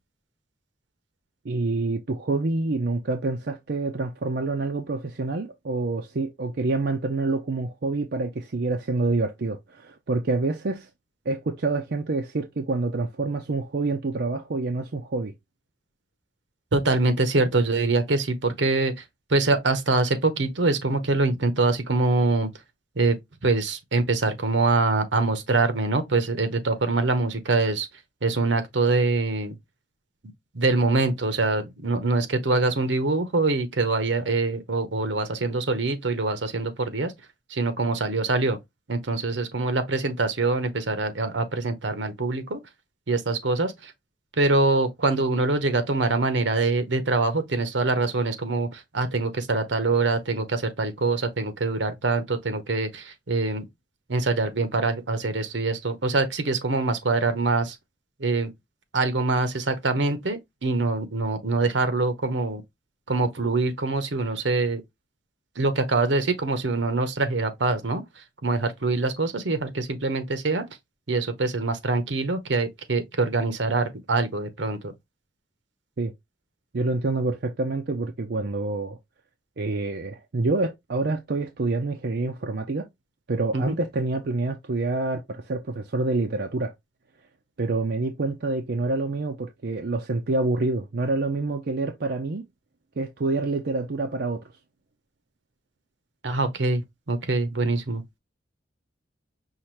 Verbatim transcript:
¿Y tu hobby nunca pensaste transformarlo en algo profesional o sí, o querías mantenerlo como un hobby para que siguiera siendo divertido? Porque a veces he escuchado a gente decir que cuando transformas un hobby en tu trabajo ya no es un hobby. Totalmente cierto, yo diría que sí, porque pues a- hasta hace poquito es como que lo intentó así como eh, pues empezar como a, a mostrarme, ¿no? Pues eh, de todas formas la música es, es un acto de, del momento, o sea, no, no es que tú hagas un dibujo y quedó ahí eh, o, o lo vas haciendo solito y lo vas haciendo por días, sino como salió, salió. Entonces es como la presentación, empezar a, a a presentarme al público y estas cosas, pero cuando uno lo llega a tomar a manera de, de trabajo, tienes todas las razones, como, ah, tengo que estar a tal hora, tengo que hacer tal cosa, tengo que durar tanto, tengo que eh, ensayar bien para hacer esto y esto. O sea, sí que es como más cuadrar más, eh, algo más exactamente y no, no, no dejarlo como, como fluir, como si uno se, lo que acabas de decir, como si uno nos trajera paz, ¿no? Como dejar fluir las cosas y dejar que simplemente sea, y eso pues es más tranquilo que, que, que organizar ar- algo de pronto. Sí, yo lo entiendo perfectamente porque cuando eh, yo es- ahora estoy estudiando ingeniería informática, pero Ujú. antes tenía planeado estudiar para ser profesor de literatura. Pero me di cuenta de que no era lo mío porque lo sentía aburrido. No era lo mismo que leer para mí que estudiar literatura para otros. Ah, ok, ok, buenísimo.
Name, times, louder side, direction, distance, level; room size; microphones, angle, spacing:
voice 1, 1.4-10.9 11.3-15.3 76.0-76.1 76.7-79.0 79.6-82.9 83.3-86.7 87.6-92.5 93.0-94.4, right 3 dB, 60° right, 0.6 m, -27 dB
voice 2, 16.7-18.9 19.3-22.5 23.0-23.2 23.4-27.9 28.2-29.5 30.5-37.1 37.5-38.6 38.9-42.6 43.1-43.9 44.4-53.6 54.1-57.8 58.2-58.5 58.9-62.6 63.1-64.8 65.6-68.0 68.4-70.6 71.1-74.9 83.5-83.7 96.2-96.8 97.1-98.0, right 3 dB, 80° right, 1.0 m, -24 dB
5.7 x 2.6 x 3.2 m
head